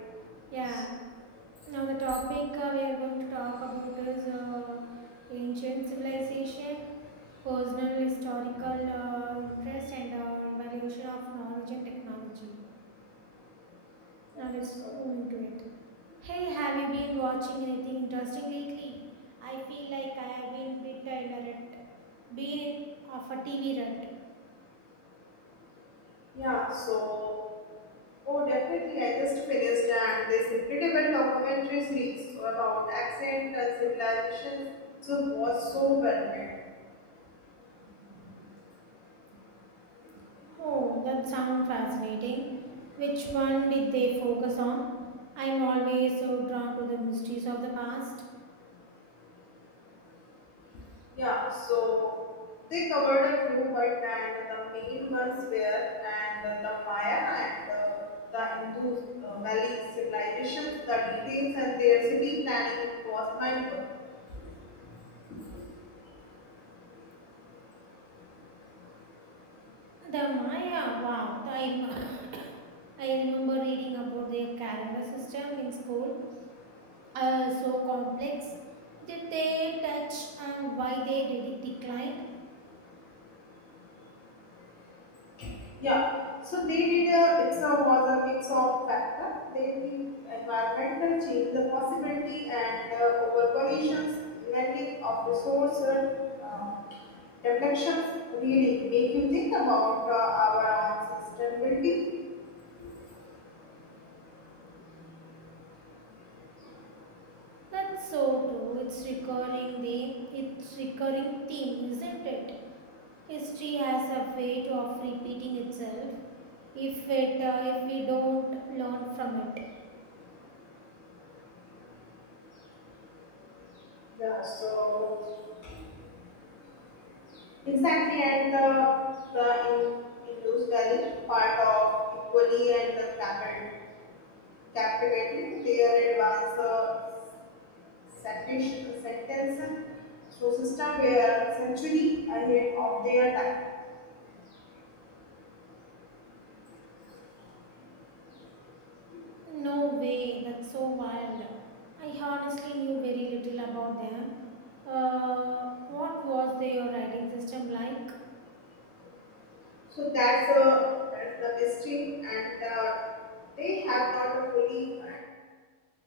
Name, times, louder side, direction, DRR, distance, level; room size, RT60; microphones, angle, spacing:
voice 1, 0.5-0.9 1.7-4.8 5.3-6.8 7.4-12.6 14.3-15.5 16.2-19.0 19.4-21.6 22.3-22.8 23.1-24.0 37.8-38.3 40.6-42.4 43.0-44.8 45.4-48.0 54.8-54.9 70.0-72.5 73.0-76.1 77.1-78.3 79.0-82.2 107.7-112.4 113.3-116.1 116.7-119.5 149.5-151.5 152.0-154.3 154.8-158.0, right 2 dB, 85° right, 0 dB, 1.0 m, -32 dB
voice 2, 26.4-27.3 28.3-32.1 32.4-33.7 34.0-34.2 34.4-34.6 35.1-36.4 51.2-51.4 51.7-52.1 52.7-58.0 58.3-58.9 59.2-59.8 60.1-63.8 85.4-85.5 85.8-86.0 86.5-87.3 87.6-89.3 89.5-94.0 94.4-96.0 96.4-96.7 97.4-98.0 98.4-102.0 124.2-125.1 127.7-128.9 129.3-129.9 130.3-131.0 131.3-131.9 132.3-133.5 134.7-136.9 138.2-138.7 139.0-139.7 140.4-143.5 160.0-160.8 161.1-162.9 163.6-165.2, left 2 dB, 65° left, -4 dB, 0.7 m, -27 dB
3.0 x 2.5 x 2.9 m, 1.5 s
omnidirectional pair, 1.5 m